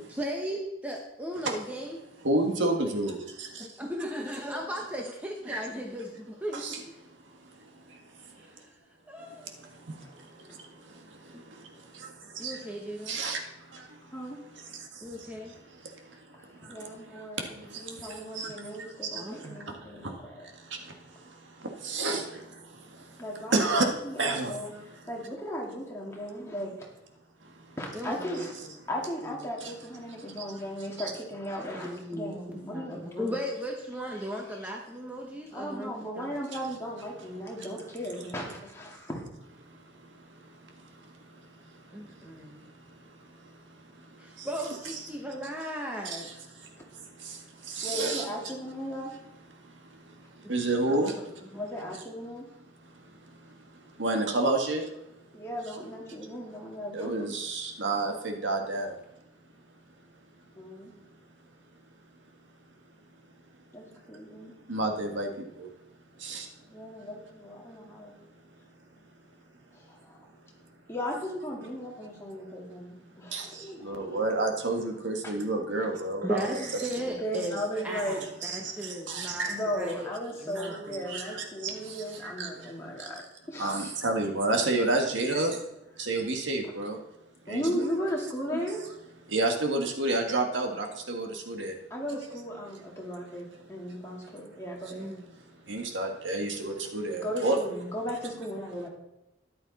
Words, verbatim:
Play the Uno game. Who are you talking to? I'm about to kick that nigga. You okay, dude? Huh? You okay? Yeah, no. You probably want to know what's going on. Like, like, look at how deep I'm going. Like, I think, I think after that fifteen hundred niggas going gang, they start kicking me out of the game. Wait, which one? They want the laughing emojis? Oh, no, but one of them probably don't like me, and I don't care. Bro, just keep alive. Wait, was it actually me though? Is it who? Was it actually me? What, in the clubhouse shit? Yeah, the one that you didn't know. It was, nah, I faked out that. Mm-hmm. That's crazy. I'm about to invite people. Yeah, that's cool. I don't know how to. Yeah, I just gonna bring up on something. Bro, what? I told you personally, you a girl, bro. That shit is I was like, that shit is not bro. Right. I was so scared. I'm like, oh my god. I'm telling you, bro. I say, yo, that's Jada. I say, yo, be safe, bro. You, you go to school there? Yeah, I still go to school there. I dropped out, but I can still go to school there. I go to school um, at the Rockridge in Boston. Yeah, I go there. You ain't start there. I used to go to school there. Go to school. Go back to school when I go back.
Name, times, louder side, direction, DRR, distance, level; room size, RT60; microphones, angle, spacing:
voice 1, 0.1-2.0 3.6-7.0 8.4-8.7 9.1-9.8 11.3-11.4 12.4-13.2 15.0-15.6 19.2-19.4 22.1-22.3 27.9-28.5 29.2-29.5 31.8-36.4 41.9-42.6 44.2-46.7 50.4-50.5 50.8-51.2 51.5-51.9 76.2-78.3 78.5-79.5 79.8-80.1 80.4-81.0 94.9-95.3, equal, 10° right, 0 dB, 1.1 m, -37 dB
voice 2, 2.2-3.5 5.5-5.6 6.5-6.8 12.4-12.6 13.1-13.4 18.3-18.5 19.1-19.2 21.8-22.2 23.5-23.9 24.2-24.5 29.6-29.7 46.0-46.3 47.7-48.3 50.5-51.1 54.0-54.8 56.9-58.9 64.7-65.3 65.6-65.7 66.2-66.4 73.3-76.4 78.4-78.6 79.1-79.5 80.6-80.8 81.1-81.7 82.2-82.5 83.6-85.6 86.0-87.0 87.5-87.9 88.5-88.6 89.3-91.7 95.7-97.6, right 2 dB, 80° right, 3 dB, 1.7 m, -29 dB
voice 3, 16.4-20.5 23.2-23.7 24.0-24.7 25.1-26.9 27.8-28.5 28.9-33.3 35.5-39.2 47.8-49.1 51.5-52.5 55.3-57.3 60.6-60.9 63.7-64.5 66.7-68.2 69.7-70.2 70.9-74.2 75.2-75.3 76.6-76.8 77.2-78.2 79.5-83.2 83.5-83.9 85.2-85.4 87.5-88.8 91.9-95.1 96.5-96.6 97.2-98.9, equal, 15° left, -2 dB, 2.3 m, -36 dB
13.0 x 10.5 x 4.2 m, 0.91 s
head